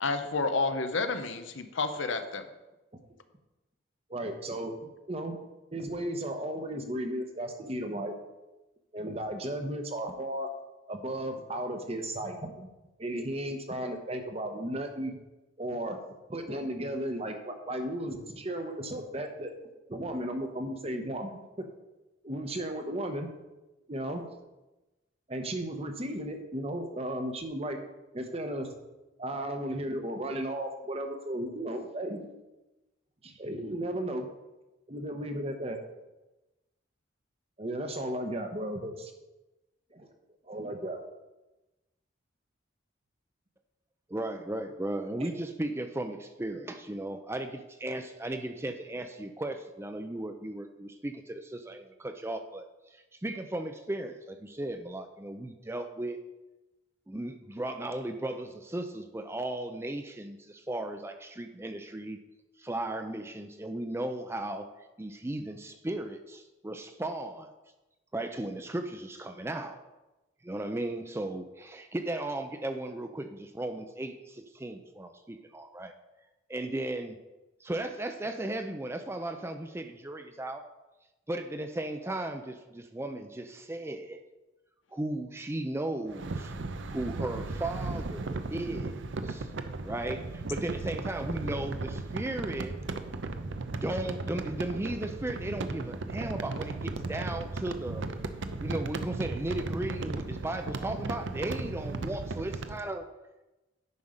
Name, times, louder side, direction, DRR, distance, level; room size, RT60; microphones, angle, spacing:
voice 1, 0.0-2.4, left 3 dB, 80° left, 9 dB, 0.8 m, -30 dB
voice 2, 4.1-5.4 5.7-8.1 8.9-10.5 10.9-12.7 13.0-15.2 15.6-16.0 16.3-19.5 19.9-21.7 22.2-23.3 23.9-24.3 25.3-27.8 28.1-28.7 29.2-32.2 33.2-34.3 34.9-35.8 37.6-39.1 39.9-40.1 40.5-41.0 45.2-45.3, right 1 dB, 30° right, 5 dB, 1.0 m, -35 dB
voice 3, 44.1-56.2 57.1-62.2 62.6-64.7 65.0-67.5 68.1-69.8 70.4-75.9 76.5-77.2 77.6-80.7 81.3-84.2 84.9-86.5 86.9-89.5 89.8-92.8 93.7-98.1 98.6-103.1, right 1 dB, 15° right, 7 dB, 0.5 m, -36 dB
sound 1, 86.1-102.8, right 3 dB, 75° right, 0.6 m, -36 dB
9.6 x 5.7 x 5.0 m, 1.0 s
head